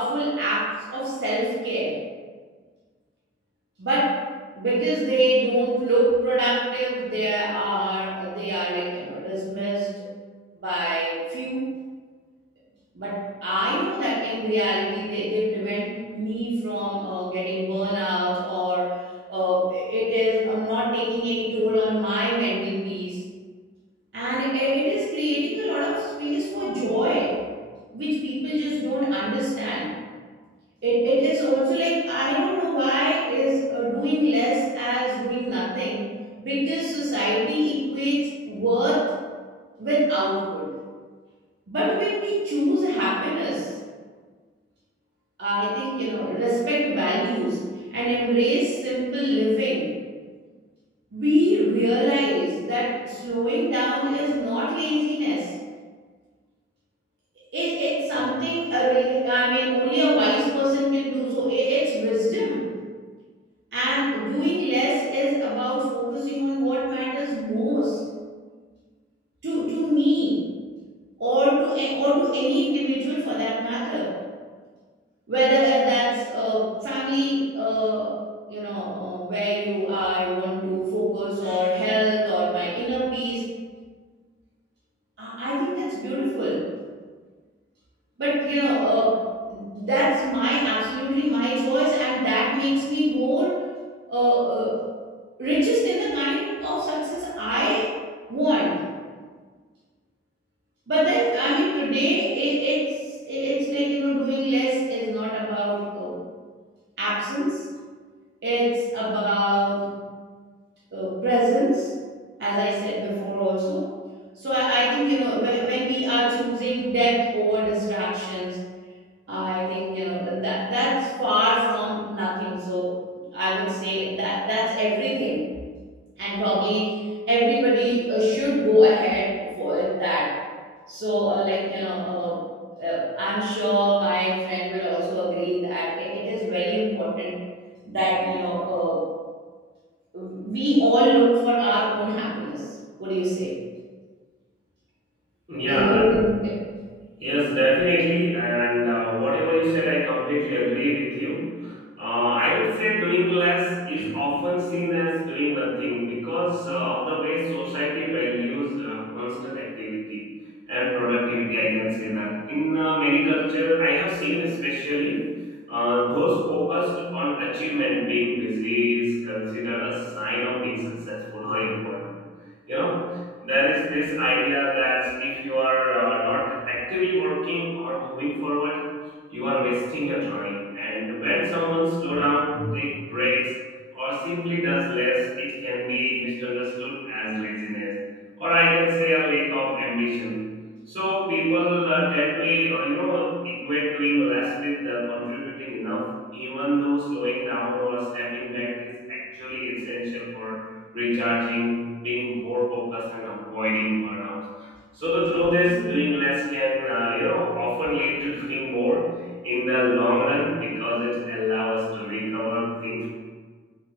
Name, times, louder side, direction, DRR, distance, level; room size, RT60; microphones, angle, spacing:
voice 1, 0.0-2.0 3.8-4.2 4.5-9.9 10.6-11.6 12.9-19.0 19.3-23.2 24.1-27.4 27.9-29.9 30.8-36.1 36.4-39.1 39.8-40.7 41.7-43.7 45.4-47.6 47.9-49.9 51.1-55.5 57.5-62.7 63.7-68.0 69.4-70.4 71.2-74.2 75.3-78.1 78.5-83.4 85.2-86.7 88.2-89.2 89.5-93.6 94.1-94.8 95.4-97.9 98.3-98.8 100.9-103.0 103.3-106.2 107.0-107.6 108.4-109.9 110.9-111.9 112.4-113.9 114.4-118.6 119.3-122.9 123.3-125.4 126.2-130.4 130.9-132.4 132.8-137.3 137.9-139.0 140.1-142.6 143.0-143.5 145.7-146.6 205.7-205.8, right 1 dB, 70° right, -7 dB, 0.6 m, -24 dB
voice 2, 145.5-146.1 147.2-160.2 160.7-165.2 165.7-172.2 172.7-178.8 179.3-183.5 183.9-188.0 188.4-190.4 190.9-196.1 196.3-200.6 200.9-204.7 205.0-213.1, equal, 35° right, -8 dB, 1.0 m, -25 dB
3.0 x 2.3 x 2.7 m, 1.5 s
head